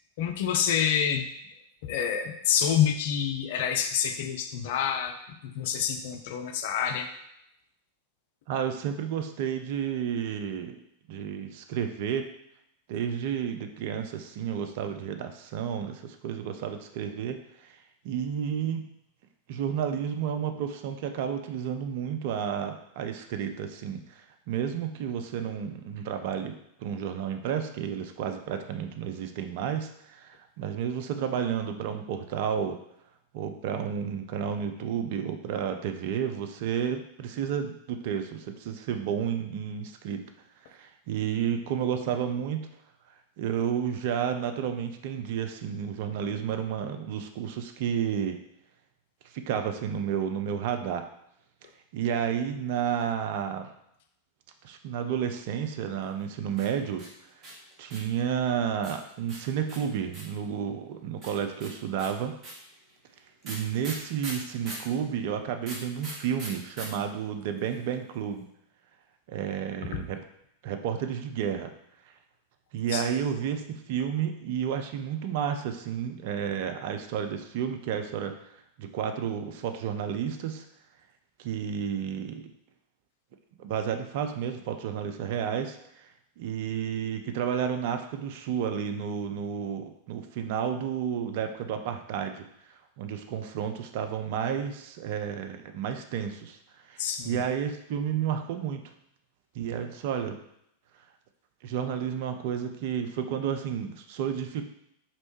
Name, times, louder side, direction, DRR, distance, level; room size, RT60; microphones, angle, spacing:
voice 1, 0.2-1.2 1.8-5.2 5.4-7.1 69.9-70.0 72.9-73.0 97.0-97.5, left 8 dB, 55° left, 6 dB, 0.4 m, -27 dB
voice 2, 8.5-10.8 11.1-12.3 12.9-17.7 18.0-18.9 19.5-32.8 33.3-40.2 40.7-42.7 43.4-48.4 49.3-51.1 51.9-53.7 54.6-57.1 57.8-62.4 63.4-68.4 69.3-70.2 70.6-71.7 72.7-78.4 78.8-80.7 81.4-82.5 83.6-86.1 86.4-92.5 93.0-96.6 96.9-98.9 99.6-100.4 101.6-104.6, right 8 dB, 50° right, 6 dB, 0.4 m, -31 dB
sound 1, 56.5-58.2 58.8-60.4 61.2-64.9 65.6-66.9 67.1-67.2 67.4-67.9, right 1 dB, 30° right, 1.1 m, -41 dB
4.2 x 3.1 x 3.1 m, 0.78 s
figure-of-eight pair, 90°, 0 cm